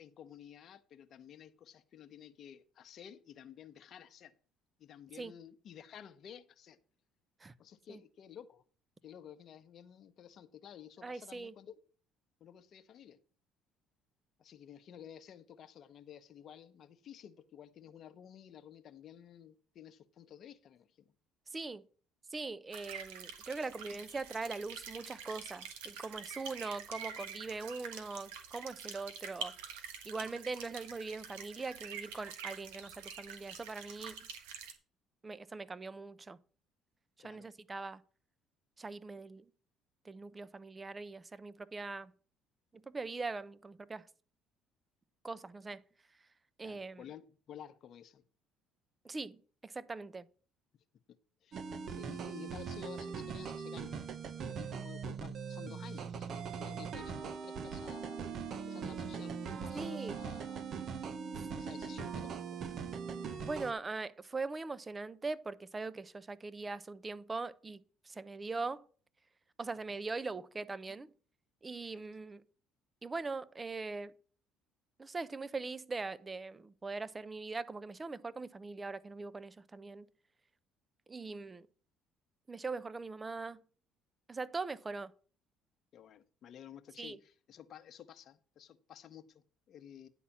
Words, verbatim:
en comunidad, pero también hay cosas que uno tiene que hacer y también dejar hacer, y también sí. y dejar de hacer. Entonces, qué, sí. qué loco, qué loco, mira, es bien interesante, claro, y eso pasa Ay, también sí. cuando uno construye familia. Así que me imagino que debe ser, en tu caso, también debe ser igual más difícil, porque igual tienes una roomie y la roomie también tiene sus puntos de vista, me imagino. Sí, sí, eh, creo que la convivencia trae a la luz muchas cosas, cómo es uno, cómo convive uno, cómo es el otro. Igualmente no es lo mismo vivir en familia que vivir con alguien que no sea tu familia. Eso para mí, me, eso me cambió mucho. Yo claro. necesitaba ya irme del, del núcleo familiar y hacer mi propia, mi propia vida con, mi, con mis propias cosas, no sé. Eh, volar, volar, como dicen. Sí, exactamente. Son dos años. Sí. Bueno, uh, fue muy emocionante porque es algo que yo ya quería hace un tiempo y se me dio. O sea, se me dio y lo busqué también. Y, y bueno, eh, no sé, estoy muy feliz de, de poder hacer mi vida. Como que me llevo mejor con mi familia ahora que no vivo con ellos también. Y me llevo mejor con mi mamá. O sea, todo mejoró. Qué bueno, me alegro mucho. Sí. Sí, eso, eso pasa, eso pasa mucho. El,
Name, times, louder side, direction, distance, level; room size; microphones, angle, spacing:
voice 1, 0.0-4.3 4.8-6.8 7.6-8.6 9.0-11.8 12.4-13.2 14.4-21.1 30.2-30.3 37.2-37.5 46.6-48.2 51.1-51.6 51.9-54.1 54.5-58.3 58.7-60.7 61.6-62.6 71.8-72.0 85.9-90.1, left 9 dB, 55° left, 0.9 m, -53 dB
voice 2, 11.0-11.5 21.5-21.8 22.3-29.5 30.0-34.3 35.2-36.4 37.2-38.0 38.8-39.5 40.0-42.1 42.7-44.1 45.2-45.8 46.6-47.0 49.0-50.3 59.7-60.2 63.4-68.8 69.6-71.1 71.6-72.4 73.0-74.1 75.0-80.1 81.1-81.7 82.5-83.6 84.3-85.1 87.0-87.2, right 3 dB, 25° right, 0.7 m, -41 dB
sound 1, 22.7-34.7, right 7 dB, 90° right, 1.3 m, -47 dB
sound 2, 51.5-63.7, right 6 dB, 55° right, 1.0 m, -41 dB
10.0 x 4.1 x 7.2 m
supercardioid pair, 75°, 0 cm